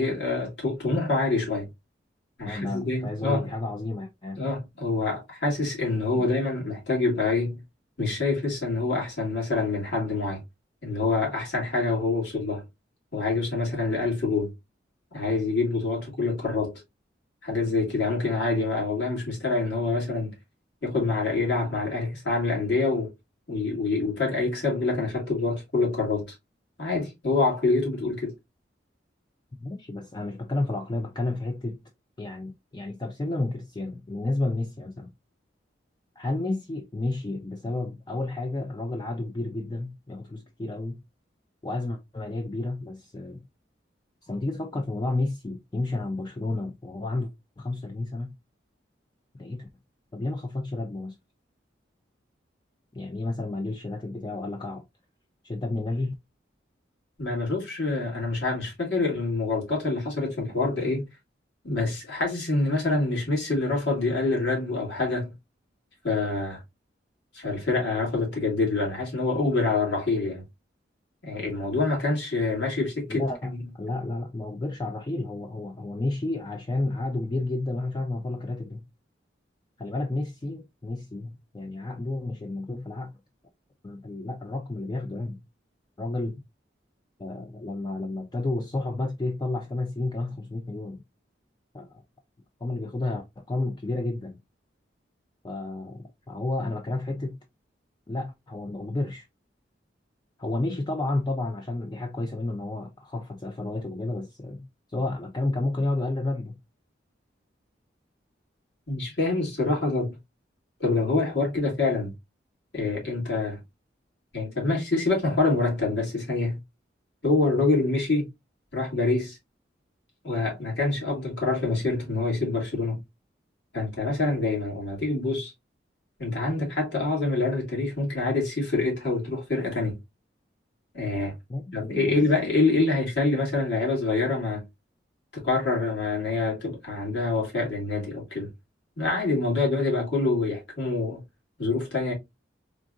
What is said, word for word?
آه، طموحه عالي شويه. اه حاسس ده ايه عايز يقول لك اه حاجة عظيمة يعني. اه هو حاسس ان هو دايما محتاج يبقى ايه، مش شايف لسه ان هو احسن مثلا من حد معين، ان هو احسن حاجه وهو وصل لها. هو عايز يوصل مثلا لألف جول، عايز يجيب بطولات في كل القارات، حاجات زي كده. ممكن عادي بقى، والله مش مستبعد ان هو مثلا ياخد مع ايه، يلعب مع الاهلي كاس العالم للانديه و... وي- وي- وفجاه يكسب يقول لك انا خدت بطولات في كل القارات. عادي، هو عقليته بتقول كده. ماشي، بس انا مش بتكلم في العقلية، بتكلم في حتة. يعني يعني طب سيبنا من كريستيانو، بالنسبة لميسي مثلا، هل ميسي مشي بسبب أول حاجة الراجل عقده كبير جدا بياخد فلوس كتير أوي وأزمة مالية كبيرة، بس بس لما تيجي تفكر في موضوع ميسي يمشي عن برشلونة وهو عنده خمسة وثلاثين سنة، ده إيه ده؟ طب ليه ما خفضش راتبه مثلا؟ يعني ليه مثلا ما قللش الراتب بتاعه وقال لك أقعد؟ مش أنت ابن النبي؟ ما بشوفش، انا مش عارف، مش فاكر المغالطات اللي حصلت في الحوار ده ايه، بس حاسس ان مثلا مش ميسي اللي رفض يقلل راتبه او حاجه، ف... فالفرقه رفضت تجدد له. انا حاسس ان هو اجبر على الرحيل يعني. يعني الموضوع ما كانش ماشي بسكه لا لا لا لا ما أجبرش على الرحيل، هو هو هو مشي عشان عقده كبير جدا وأنا مش عارف ما لك الراتب ده. خلي بالك ميسي ميسي يعني عقده مش المطلوب في العقد، لا الرقم اللي بياخده يعني. راجل آه، لما لما ابتدوا الصحف بقى تبتدي تطلع في ثمان سنين كان واخد خمسمائة مليون. الارقام اللي بياخدها ارقام كبيره جدا. ف- فهو انا بتكلم في حته، لا هو ما اجبرش. هو مشي طبعا طبعا عشان دي حاجه كويسه منه ان هو خفض سقف الرواتب وكده، بس بس هو انا بتكلم كان ممكن يقعد يقلل راتبه. مش فاهم الصراحه. طب طب لو هو الحوار كده فعلا، آه انت يعني، طب ماشي سيبك من حوار المرتب بس ثانيه. هو الراجل مشي، راح باريس، وما كانش افضل قرار في مسيرته ان هو يسيب برشلونه. فانت مثلا دايما لما تيجي تبص، انت عندك حتى اعظم اللعيبه في التاريخ ممكن عادي تسيب فرقتها وتروح فرقه تانيه. آه طب ايه إيه اللي بقى، ايه اللي إيه اللي هيخلي مثلا لعيبه صغيره ما تقرر ما ان هي تبقى عندها وفاء للنادي او كده؟ لا عادي، الموضوع دلوقتي بقى كله يحكمه ظروف تانية.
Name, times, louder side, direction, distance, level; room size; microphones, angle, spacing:
voice 1, 0.0-1.7 2.4-3.5 4.4-7.6 8.0-10.4 10.8-12.6 13.1-14.5 15.1-16.7 17.4-20.3 20.8-23.1 23.5-26.3 26.8-28.3 57.2-61.1 61.6-65.3 66.0-66.6 67.3-70.4 71.2-73.6 108.9-110.2 110.8-112.1 112.7-113.6 114.3-116.6 117.2-118.3 118.7-119.4 120.2-123.0 123.7-125.5 126.2-130.0 130.9-131.3 131.7-134.6 135.3-138.5 139.0-141.2 141.6-142.1, left 3 dB, 65° left, 2.3 m, -26 dB
voice 2, 2.4-4.4 6.1-6.3 29.6-31.8 32.2-35.1 36.2-41.0 41.6-43.4 44.2-47.3 47.6-48.3 49.4-49.7 50.1-51.2 52.9-54.8 55.4-56.1 73.1-78.9 79.8-83.1 83.8-85.4 86.0-86.4 87.2-91.0 91.7-92.0 92.6-94.4 95.4-97.4 98.1-99.3 100.4-106.6 131.5-132.1, left 2 dB, 20° left, 0.3 m, -31 dB
3.8 x 3.6 x 2.5 m
head